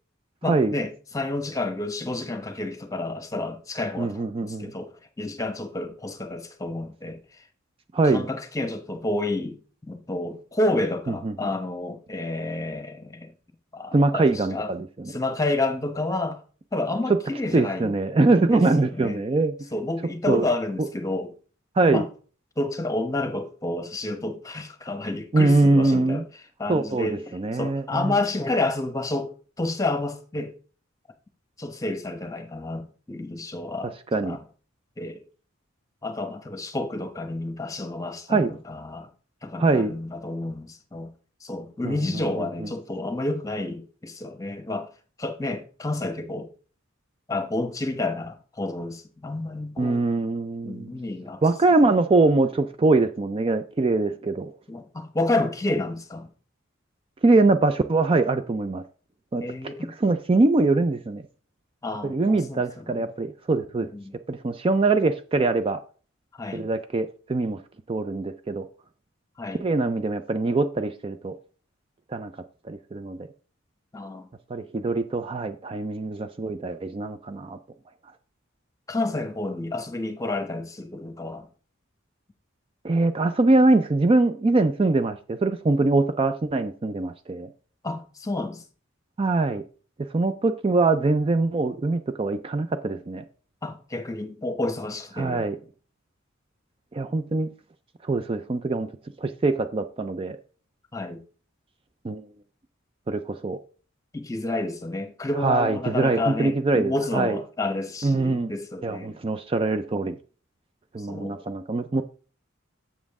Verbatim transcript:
まあはい。ね、さん、よじかん、よん、ごじかんかける人からしたら近い方うんうだと思うんんうんうん。ですけど、にじかんちょっとコストがつくと思うので、はい。うん感覚的にはちょっと遠いのと、神戸とか、うんうん。あの、えー、まあ、妻あとし、海岸とかあ、ですよね。須磨海岸とかは、多分あんま綺麗ちょっときつじゃないいですよね。そうですなんですよよね。ね。そう、僕ちょ行ったことあっと、るんですおけど、はい。まあ、どっちかというと女の子と写真を撮ったりとか、まあ、ゆっくりうんうする場所みたいなんうん。そうで感じで、すよそう、ね。あんましっかり遊ぶ場所としてはあんまね、ちょっと整備されてないかなっていう印象は確かに。ちょっとあって、あとはまあ多分四国とかに足を伸ばしたはい。りとか、とかにはい。うんなるんだと思うんですけど、そう、うんう海事情はね、ちんょっとあんま良くないですよね。まあ、かね、関西ってこう、あ、盆地みたいな構造です。あんまりうこう、ん。うーん。海にアクセ和歌スが、山の方もちょっと遠いですもんね。綺麗ですけど。あ、和歌山綺麗なんですか？綺麗な場所は、はい、あると思います。まあえ結ー、局その日にもよるんですよね。やっぱりあ、まあ海だそうですよね。からやっぱり、そうです、そうです。うん、やっぱりその潮の流れがしっかりあれば、それはい。だけ海も透き通るんですけど、綺はい。麗な海でもやっぱり濁ったりしてると汚かったりするので、あ、やっぱり日取りと、はい、タイミングがすごい大事なのかなと思います。関西の方に遊びに来られたりすることとかは？えっと、遊びはないんですけど、自分以前住んでまして、それこそ本当に大阪市内に住んでまして、あ、そうなんです。はい。で、その時は全然もう海とかは行かなかったですね。あ、逆にお、お忙しくて。はい。いや、本当に、そうです、そうです。その時は本当に都市生活だったので、はい。うん、それこそ、行きづらいですよね。車はい、もなかな行きづらい、本当に行かね、きづらいです。持つのはい。もあれですし、うん。ですよいや、本ね。当におっしゃられる通り、車もなそかなか、もも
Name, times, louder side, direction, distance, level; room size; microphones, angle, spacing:
voice 1, 0.4-4.9 5.2-7.2 8.0-9.6 9.8-13.3 13.7-14.2 14.5-14.7 15.1-16.4 16.7-17.9 18.5-19.2 19.7-21.3 21.9-22.1 22.6-26.2 26.6-27.2 27.5-29.3 29.6-30.5 31.6-33.9 34.2-34.4 35.0-35.2 36.0-39.1 39.4-41.1 41.4-44.9 45.2-46.5 47.3-50.0 50.6-51.4 54.7-56.3 59.4-59.9 61.8-63.1 63.9-64.1 66.4-66.7 69.4-69.6 73.9-74.3 78.9-81.5 87.8-88.6 93.6-95.5 100.9-101.2 104.1-109.1 111.0-111.4, left 2 dB, 15° left, 1.0 m, -30 dB
voice 2, 4.0-4.7 7.9-8.3 11.1-11.5 13.9-15.1 17.5-19.5 20.3-20.5 20.8-20.9 21.8-22.1 25.3-26.2 26.7-28.1 33.8-34.4 38.3-38.6 39.6-39.9 41.8-42.7 49.8-51.0 51.4-54.5 57.2-58.8 59.3-59.4 59.8-61.2 62.0-63.9 64.3-65.8 66.5-67.6 67.9-68.7 69.6-71.3 72.1-72.3 72.7-73.3 74.5-77.6 82.8-87.5 89.2-89.6 90.1-93.2 95.2-95.6 96.9-97.5 98.0-98.9 99.2-100.4 102.0-102.2 103.1-103.6 105.4-107.4 108.0-108.5 108.8-110.2 110.9-112.0, right 3 dB, 25° right, 0.4 m, -23 dB
7.3 x 7.2 x 3.6 m
head